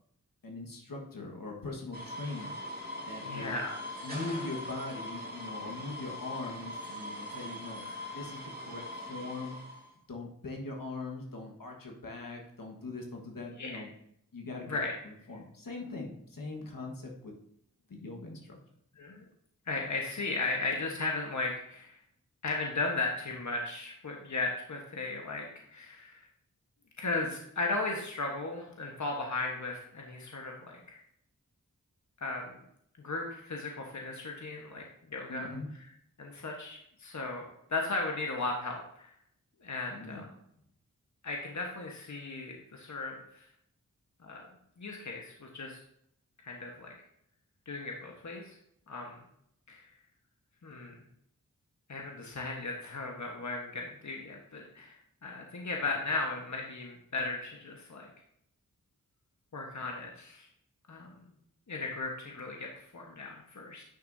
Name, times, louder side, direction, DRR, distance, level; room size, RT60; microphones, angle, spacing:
voice 1, 0.4-2.5 3.0-3.6 4.0-9.6 10.1-13.9 14.3-14.8 15.0-17.3 17.9-18.6 35.3-35.7 39.9-40.2, left 2 dB, 80° left, 0 dB, 1.5 m, -41 dB
sound 1, 1.9-9.9, left 1 dB, 30° right, 2.3 m, -41 dB
voice 2, 3.2-3.7 13.6-13.8 14.7-14.9 19.0-19.2 19.7-22.0 22.4-26.3 27.0-31.0 32.2-32.6 33.0-34.8 35.1-35.5 36.2-39.1 39.6-40.3 41.2-43.4 44.2-44.4 44.8-45.8 46.4-46.9 47.7-48.6 48.9-49.2 49.7-49.9 50.6-51.0 51.9-55.0 55.2-58.1 59.5-60.5 60.9-61.1 61.7-63.8, left 3 dB, 60° left, 0 dB, 1.2 m, -36 dB
10.0 x 6.0 x 2.7 m, 0.72 s
wide cardioid pair, 60°, 33 cm